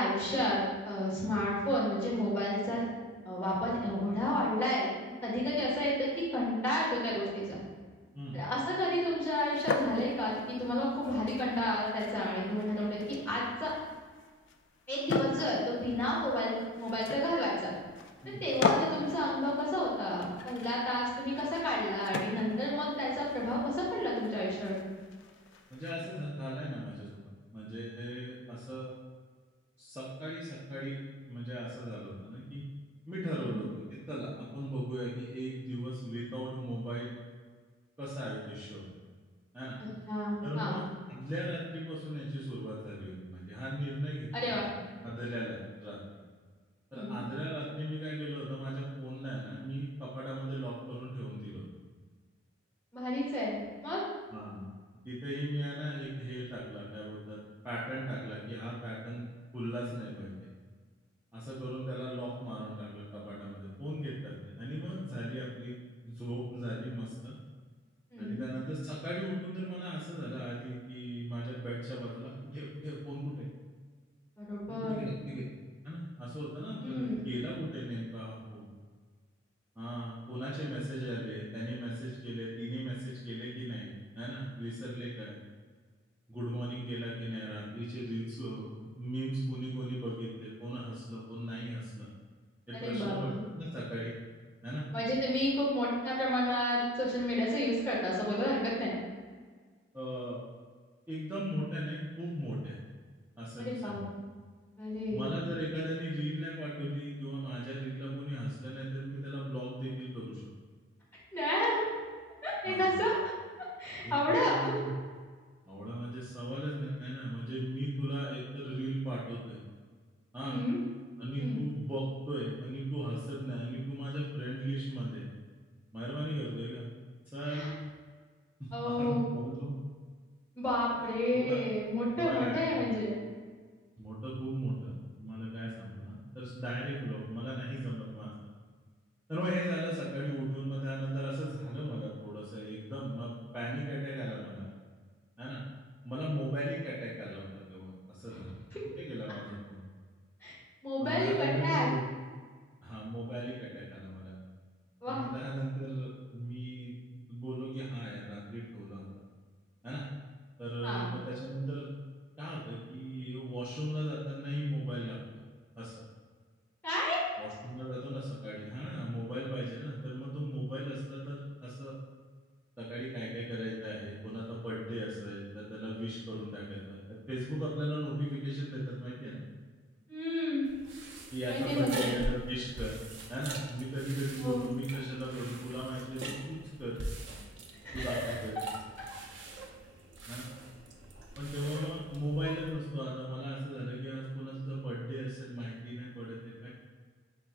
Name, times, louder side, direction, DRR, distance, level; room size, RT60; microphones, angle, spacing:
voice 1, 0.0-2.9 3.2-4.9 5.2-7.4 8.3-13.7 14.9-17.7 18.4-24.8 33.4-33.6 39.8-40.8 44.3-44.7 46.9-47.2 52.9-54.0 68.1-68.4 74.4-75.0 76.8-77.2 92.7-93.2 94.9-98.9 103.6-104.0 104.8-105.4 111.3-111.9 112.4-113.2 113.6-114.8 120.4-120.8 121.4-121.6 127.4-127.7 128.7-129.2 130.6-133.2 148.3-148.4 148.7-148.8 150.4-150.5 150.8-151.9 155.0-155.2 160.8-161.1 166.8-167.2 180.1-180.6 181.5-182.2 184.4-184.7 187.8-188.3, left 1 dB, 10° left, -8 dB, 1.4 m, -31 dB
sound 1, 9.2-26.0, left 4 dB, 60° left, 0.4 m, -39 dB
voice 2, 25.7-28.9 29.8-31.0 31.3-32.6 33.1-37.2 38.0-38.9 39.5-39.8 40.4-40.8 41.1-46.0 46.9-51.7 54.3-54.7 55.0-57.4 57.6-59.3 59.5-60.3 61.3-65.7 66.0-67.3 68.2-73.5 74.7-75.5 75.8-78.7 79.8-83.9 84.1-85.4 86.3-92.1 92.7-94.1 94.6-94.9 99.9-100.4 101.1-102.7 103.4-104.1 105.1-110.4 112.6-113.0 114.0-114.9 115.7-119.6 120.3-120.6 121.2-125.3 125.9-126.9 127.3-127.7 128.6-129.7 131.3-131.6 132.1-133.0 134.0-134.9 135.2-138.3 139.3-144.6 145.4-145.6 146.0-148.5 149.0-149.8 151.0-152.0 152.8-154.3 155.1-159.1 159.8-160.0 160.6-161.9 162.4-165.2 165.8-165.9 167.4-171.9 172.8-179.4 181.3-182.9 183.3-187.0 187.9-188.6 190.3-190.5 191.4-196.7, right 1 dB, 10° right, -11 dB, 0.7 m, -38 dB
sound 2, 180.6-192.7, right 2 dB, 65° right, 0.5 m, -43 dB
5.6 x 3.6 x 2.3 m, 1.5 s
head